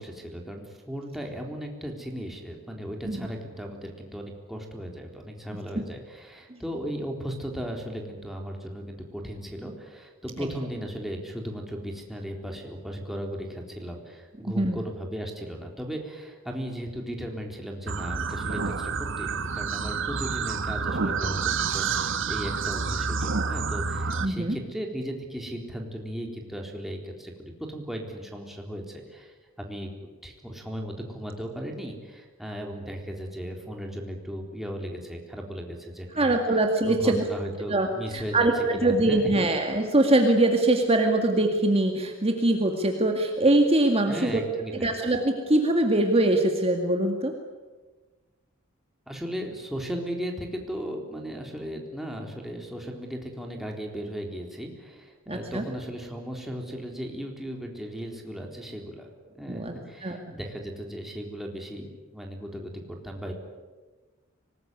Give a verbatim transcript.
এসেছিল। কারণ ফোনটা এমন একটা জিনিস এ মানে ওইটা হুম। ছাড়া কিন্তু আমাদের কিন্তু অনেক কষ্ট হয়ে যায় বা অনেক ঝামেলা হয়ে যায়। তো ওই অভ্যস্ততা আসলে কিন্তু আমার জন্য কিন্তু কঠিন ছিল। তো প্রথম একদম। দিন আসলে শুধুমাত্র বিছানার এপাশে ওপাশে গড়াগড়ি খাচ্ছিলাম। ঘুম হুম। কোনোভাবেই আসছিল না। তবে আমি যেহেতু ডিটারমাইন্ড ছিলাম যে না আমাকে আসলে এই কাজটা করতেই হবে। কারণ আমার প্রতিদিনের কাজ আসলে ব্যাহত হচ্ছে এই একটা অভ্যাসের জন্য। হ্যাঁ? তো হু, সেই হু। ক্ষেত্রে নিজে থেকে সিদ্ধান্ত নিয়েই কিন্তু আসলে এই কাজটা করি। প্রথম কয়েকদিন সমস্যা হয়েছে। আমি ঠিক ম সময় মতো ঘুমাতেও পারিনি। আ এবং দেখা যায় যে ফোনের জন্য একটু ইয়েও লেগেছে, খারাপও লেগেছে যে হ্যাঁ, খারাপও লাগছিল, কোনো ইচ্ছে ঘটনা হয়তো করতেছিল। মিস হয়ে যাচ্ছে আরেকবার কিনা। যদি হ্যাঁ, সোশ্যাল মিডিয়াতে শেষবারের মতো দেখিনি যে কি হচ্ছে। তো এই যে এই হ্যাঁ, মানসিকতা একদমই থেকে তাই। আসলে আপনি কিভাবে বের হয়ে এসেছিলেন বলুন তো? আসলে সোশ্যাল মিডিয়া থেকে তো মানে আসলে না আসলে সোশ্যাল মিডিয়া থেকে অনেক আগেই বের হয়ে গিয়েছি। অ্যা আচ্ছা। তখন আসলে সমস্যা হচ্ছিল যে YouTube এর যে রিলস গুলা আছে সেগুলা। ও হ্যাঁ? আচ্ছা। দেখা যেত যে সেগুলা বেশি মানে গুতাগুতি করতাম বা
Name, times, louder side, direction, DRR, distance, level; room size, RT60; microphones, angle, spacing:
voice 1, 0.0-36.4 36.8-39.3 44.1-44.9 49.1-63.3, equal, ahead, 1 dB, 3.8 m, -36 dB
sound 1, 17.9-24.3, right 5 dB, 65° right, 1.4 m, -29 dB
voice 2, 24.2-24.6 36.2-37.2 37.7-37.9 38.1-44.3 44.8-47.3 55.3-55.6 59.5-59.7 60.0-60.3, right 2 dB, 30° right, 3 dB, 2.1 m, -23 dB
25.0 x 20.0 x 9.6 m, 1.3 s
head